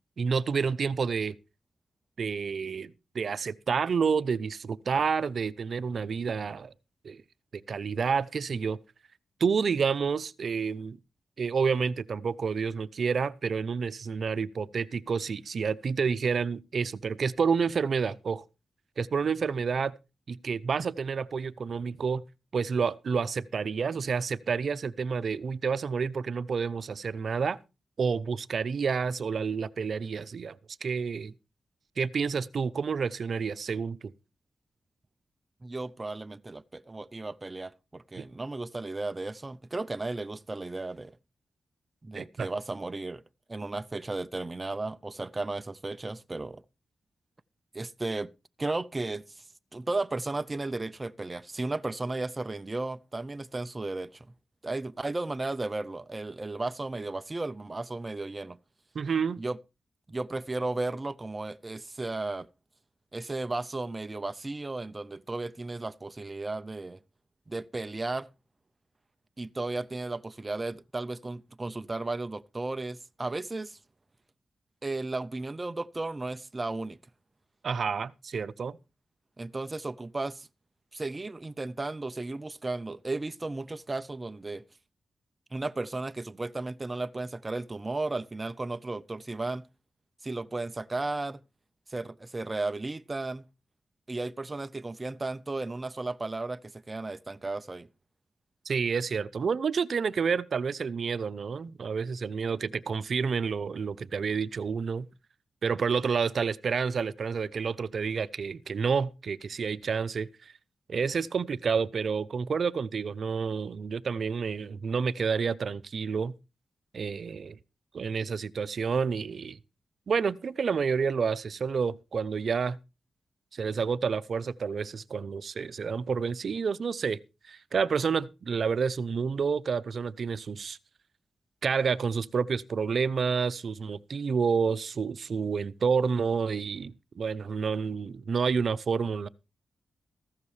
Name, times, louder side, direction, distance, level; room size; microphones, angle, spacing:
voice 1, 0.2-1.4 2.2-6.7 7.0-7.2 7.5-8.8 9.4-11.0 11.4-18.4 19.0-19.9 20.3-22.2 22.5-27.6 28.0-30.6 30.8-31.3 32.0-34.1 38.2-38.3 42.1-42.5 58.9-59.4 77.6-78.8 98.6-105.1 105.6-110.5 110.9-116.3 116.9-117.6 117.9-119.6 120.1-122.8 123.5-127.2 127.5-130.8 131.6-139.3, right 5 dB, 65° right, 0.7 m, -29 dB
voice 2, 35.6-41.1 42.0-43.2 43.5-46.6 47.7-48.3 48.6-49.4 49.7-54.3 54.6-58.6 59.4-59.6 60.1-62.5 63.1-67.0 67.5-68.3 69.4-73.8 74.8-77.0 79.4-80.5 80.9-84.6 85.5-89.7 90.2-91.4 91.9-93.4 94.1-96.6 96.9-97.9, right 2 dB, 25° right, 0.6 m, -34 dB
15.0 x 12.5 x 3.3 m
cardioid pair, 85°, 0 cm